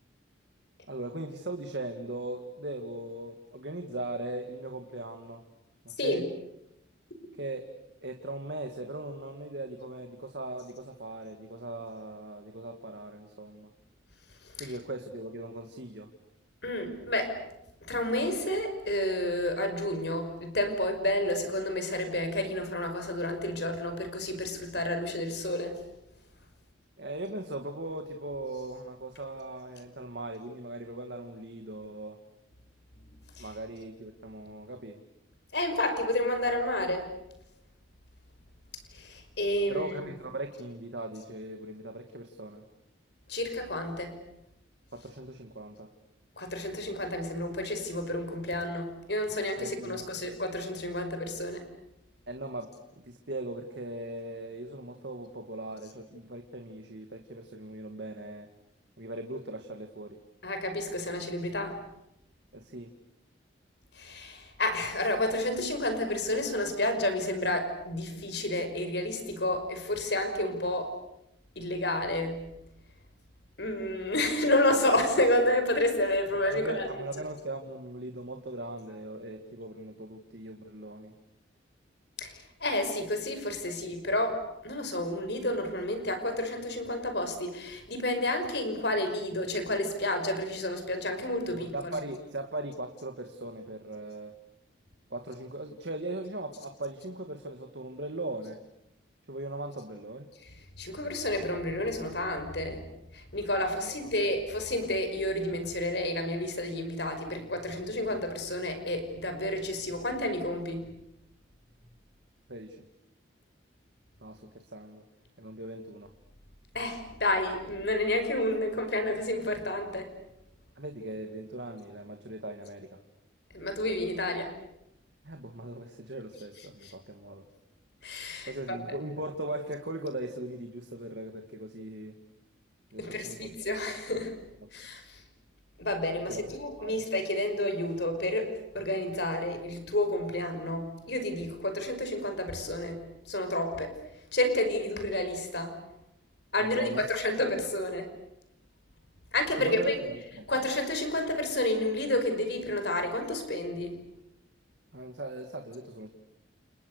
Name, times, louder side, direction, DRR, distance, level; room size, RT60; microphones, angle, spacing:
voice 1, 0.9-5.4 5.8-6.2 7.4-7.7 8.0-13.7 14.6-16.1 27.0-32.2 33.4-35.0 39.7-42.6 44.9-45.9 49.6-50.0 52.3-58.5 59.0-60.2 62.5-62.9 76.5-81.1 91.4-94.3 95.1-98.6 99.3-100.3 103.6-104.1 112.5-112.8 114.2-115.0 115.4-116.1 120.8-123.0 125.2-127.5 128.4-132.1 132.9-133.5 136.3-136.5 136.8-137.0 146.6-147.4 149.6-150.5 154.9-156.1, right 2 dB, 60° right, 5 dB, 2.2 m, -39 dB
voice 2, 14.4-14.7 16.6-17.4 17.8-25.8 33.4-33.5 35.5-37.1 38.9-39.9 43.3-44.2 46.4-51.7 60.4-61.8 63.9-71.0 71.6-72.4 73.6-76.9 82.2-91.9 100.8-102.8 103.1-110.9 116.7-120.2 123.5-124.5 126.8-126.9 128.0-128.8 133.0-134.4 134.7-135.2 135.8-144.0 144.3-145.8 146.5-148.1 149.3-149.9 150.5-154.0, left 1 dB, 60° left, 8 dB, 5.6 m, -30 dB
30.0 x 29.5 x 6.8 m, 0.83 s
head